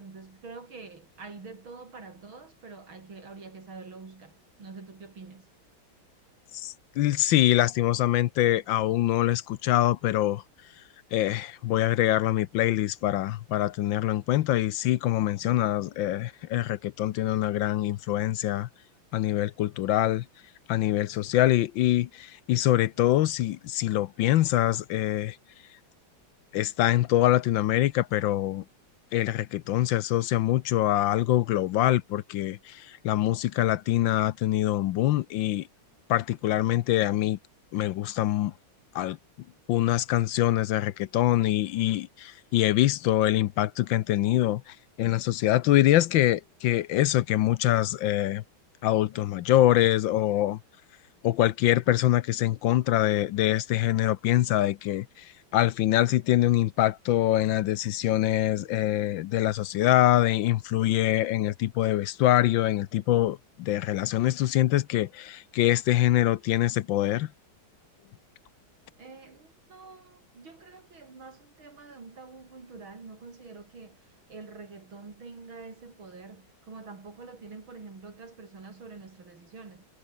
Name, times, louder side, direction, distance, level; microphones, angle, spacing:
voice 1, 0.0-5.5 69.0-79.8, right 4 dB, 75° right, 4.9 m, -46 dB
voice 2, 6.5-10.4 11.1-18.7 19.1-20.2 20.7-25.4 26.5-28.6 29.1-35.7 36.1-37.4 37.7-38.5 38.9-39.2 39.7-48.4 48.8-50.6 51.2-67.3, left 14 dB, 75° left, 1.3 m, -24 dB
omnidirectional pair, 2.3 m